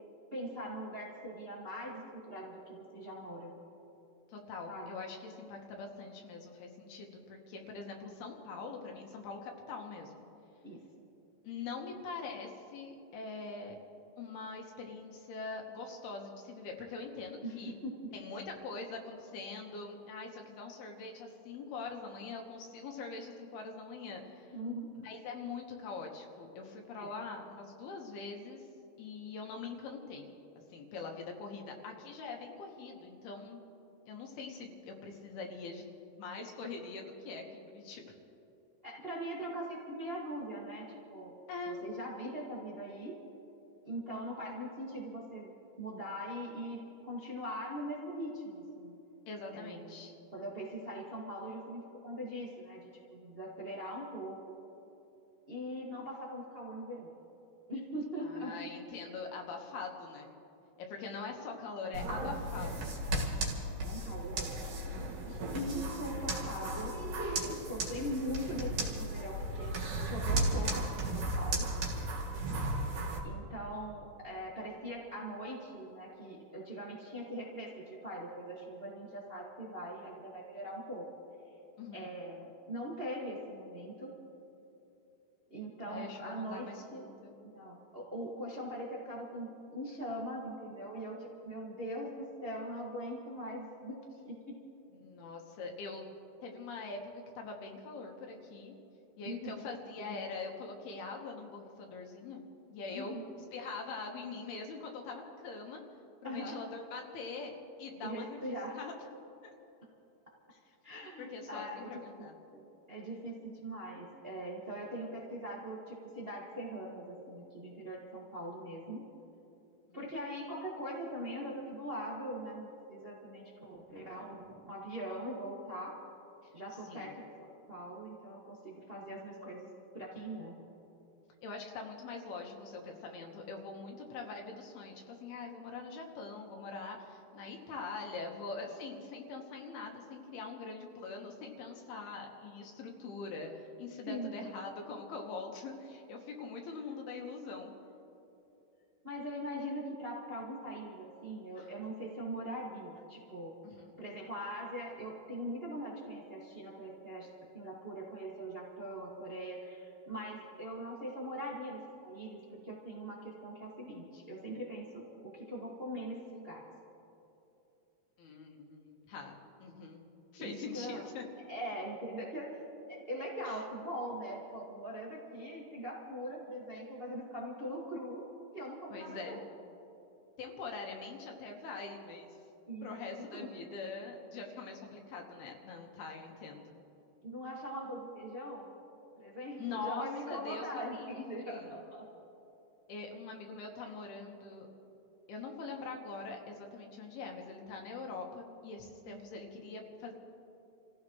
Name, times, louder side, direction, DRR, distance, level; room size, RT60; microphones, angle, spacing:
voice 1, 0.3-3.5 4.7-5.0 10.6-10.8 17.4-17.9 24.5-24.9 27.0-27.1 38.8-41.3 41.6-43.2 43.8-45.5 45.8-49.0 49.5-50.0 50.3-54.6 55.5-57.1 57.7-58.5 63.6-65.2 65.5-66.9 67.4-69.7 70.0-71.7 73.2-81.1 81.9-84.1 85.5-86.6 86.9-87.0 87.4-94.6 99.2-99.7 102.9-103.2 106.2-106.6 108.0-108.8 110.8-111.9 112.2-119.0 119.9-125.9 126.5-129.7 129.9-130.6 144.0-144.3 149.0-153.5 154.0-157.3 157.5-166.6 170.4-171.0 171.5-172.6 172.9-178.2 178.5-179.4 182.7-183.0 183.3-183.5 187.2-188.7 189.2-192.1 193.8-193.9 199.0-199.2, equal, 80° right, -4 dB, 0.5 m, -41 dB
voice 2, 4.3-10.2 11.4-13.8 14.2-17.7 18.1-24.5 25.0-28.7 29.0-30.3 30.7-33.6 34.1-35.8 36.2-38.1 41.5-41.8 49.3-50.1 58.2-60.3 60.8-62.9 65.3-65.4 67.5-67.6 72.5-72.8 81.8-82.1 85.8-87.3 94.9-96.0 96.4-98.8 99.2-102.4 102.7-103.1 103.5-105.8 106.2-108.4 108.8-109.0 109.4-109.5 110.5-110.6 111.2-112.4 126.9-127.2 131.4-147.7 151.6-151.7 153.6-153.9 168.2-170.0 170.3-171.2 173.4-173.6 178.9-179.4 180.4-182.3 182.8-186.6 189.6-191.7 192.9-194.7 195.3-200.1, left 4 dB, 70° left, 2 dB, 3.1 m, -43 dB
sound 1, 61.9-73.2, right 1 dB, 55° right, 3.7 m, -35 dB
29.0 x 16.0 x 3.2 m, 2.9 s
omnidirectional pair, 4.9 m